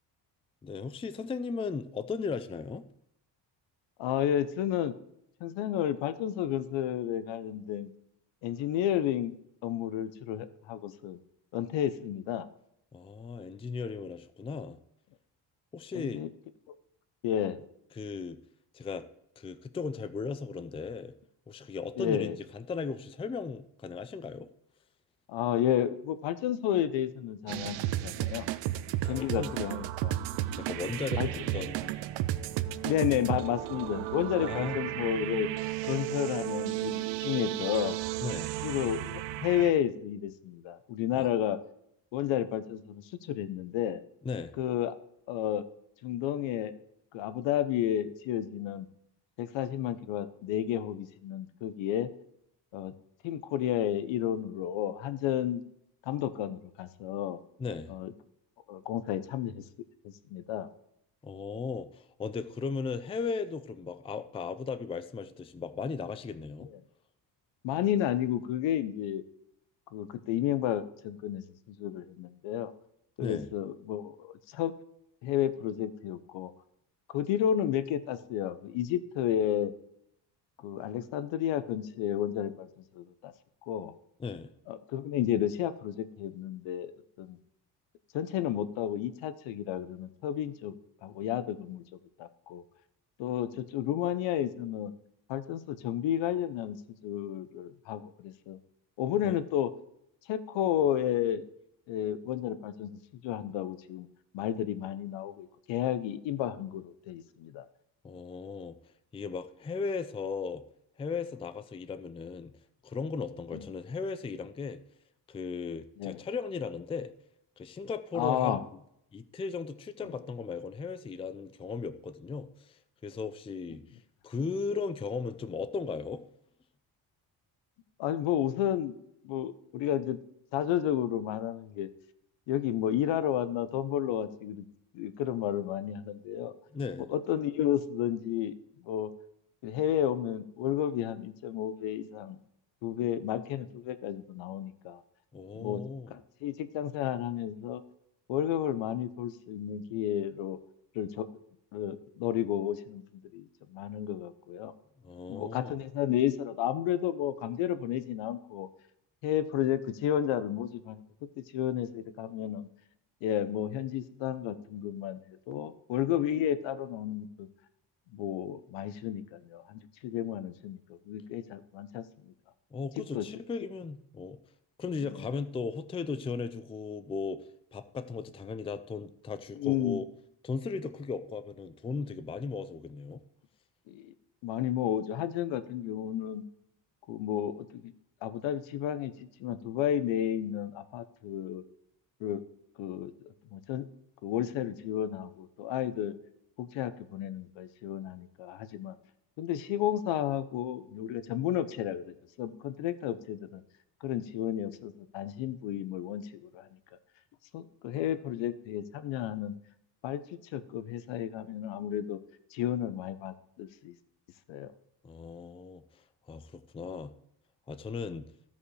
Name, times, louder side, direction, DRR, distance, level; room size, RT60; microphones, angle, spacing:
voice 1, 0.6-2.8 12.9-14.8 15.7-16.2 18.0-18.4 18.7-19.0 19.4-21.1 21.5-24.5 29.0-29.8 30.6-32.0 34.4-34.7 38.2-38.5 41.1-41.3 44.2-44.5 57.6-57.9 61.2-66.7 73.2-73.5 84.2-84.5 99.2-99.3 108.0-108.8 109.1-110.6 111.0-112.5 112.8-114.8 115.3-117.1 117.6-118.6 119.1-122.8 123.0-123.8 124.2-126.2 136.7-137.1 145.3-146.1 155.0-155.8 172.7-174.4 174.8-177.4 177.7-180.0 180.4-183.2 215.0-215.8 216.3-217.1 217.7-218.3, left 5 dB, 15° left, 12 dB, 0.4 m, -36 dB
voice 2, 4.0-4.9 5.4-7.9 8.4-9.3 9.6-11.2 11.5-12.5 15.9-16.3 16.7-16.8 17.2-17.6 22.0-22.4 25.3-28.5 29.0-30.2 31.2-31.5 32.8-35.5 35.8-38.0 38.6-41.6 42.1-44.0 44.6-44.9 45.3-45.6 46.0-46.7 47.1-48.9 49.4-52.1 52.7-52.9 53.2-55.6 56.1-57.4 57.9-58.1 58.7-59.6 60.3-60.7 67.6-69.2 69.9-72.7 73.2-74.7 75.2-76.5 77.1-79.7 80.6-83.3 83.6-83.9 84.7-86.9 87.2-87.4 88.1-90.7 91.0-91.8 92.2-92.6 93.2-94.9 95.3-98.6 99.0-99.7 100.3-101.5 101.9-104.1 104.3-107.7 113.5-113.6 116.0-116.2 118.1-118.6 120.0-120.1 128.0-129.0 129.2-130.2 130.5-131.9 132.5-134.7 134.9-136.5 137.1-138.6 138.8-139.1 139.6-142.4 142.8-145.0 145.5-145.8 146.1-147.8 148.3-150.6 150.9-151.3 151.7-153.0 153.3-154.7 155.3-158.7 159.2-161.0 161.4-162.7 163.2-167.5 168.1-172.3 173.1-173.3 175.0-175.3 179.5-180.0 183.9-184.1 184.4-186.4 187.1-187.9 188.2-189.1 189.4-191.6 192.2-192.4 192.8-193.9 194.2-196.1 196.6-198.9 199.4-203.6 204.0-206.7 207.5-209.5 210.0-210.2 210.5-212.2 212.5-214.0 214.5-214.7, left 11 dB, 80° left, 13 dB, 0.8 m, -32 dB
sound 1, 27.5-39.7, right 14 dB, 75° right, 0.7 m, -33 dB
15.0 x 5.3 x 3.2 m, 0.76 s
cardioid pair, 115°, 44 cm